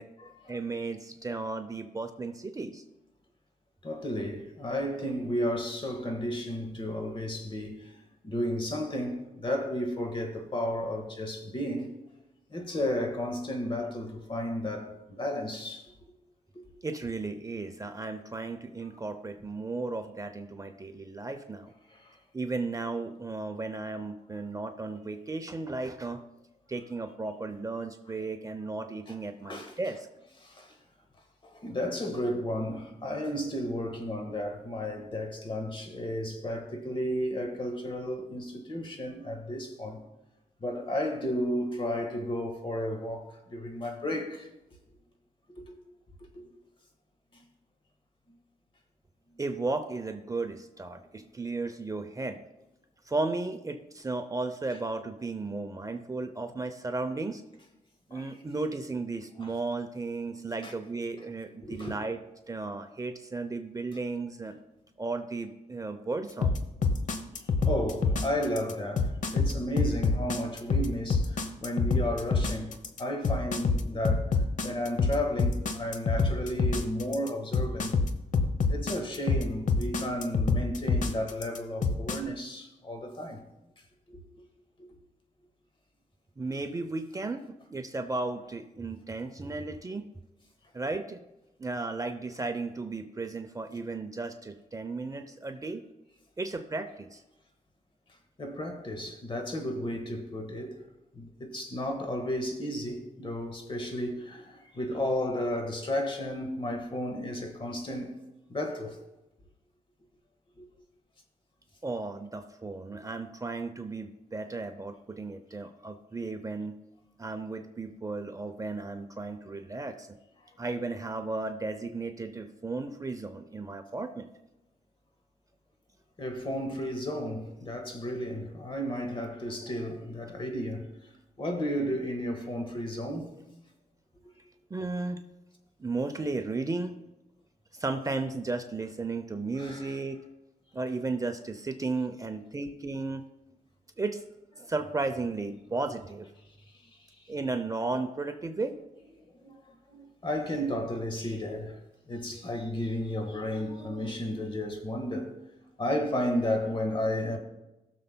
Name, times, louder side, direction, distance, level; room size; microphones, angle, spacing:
voice 1, 0.0-2.8 16.8-21.7 22.3-26.2 26.7-30.1 49.4-52.4 53.0-57.4 58.1-62.2 62.5-64.6 65.0-66.6 67.5-67.6 86.4-90.1 90.7-91.2 91.6-95.8 96.4-97.2 111.8-116.7 117.2-120.1 120.6-124.3 134.7-135.2 135.8-136.9 137.7-140.2 140.7-143.2 144.0-144.2 144.6-146.3 147.3-148.8, right 3 dB, 25° right, 0.6 m, -34 dB
voice 2, 3.8-8.0 8.2-11.9 12.5-16.1 16.5-16.6 21.9-22.2 29.1-29.2 29.4-29.8 30.4-30.8 31.4-40.0 40.6-44.5 45.6-45.7 46.2-46.3 58.1-58.3 59.4-59.5 60.6-60.7 61.6-61.9 67.3-74.3 74.6-78.0 78.7-83.4 84.1-84.2 84.8-84.9 98.4-100.8 101.1-108.2 108.5-109.0 110.6-110.7 126.2-130.9 131.4-133.4 139.6-139.9 149.4-151.8 152.1-155.3 155.8-157.4, left 1 dB, 35° left, 1.4 m, -33 dB
sound 1, 66.4-82.2, left 4 dB, 60° left, 0.9 m, -26 dB
19.0 x 6.7 x 2.2 m
cardioid pair, 90°, 15 cm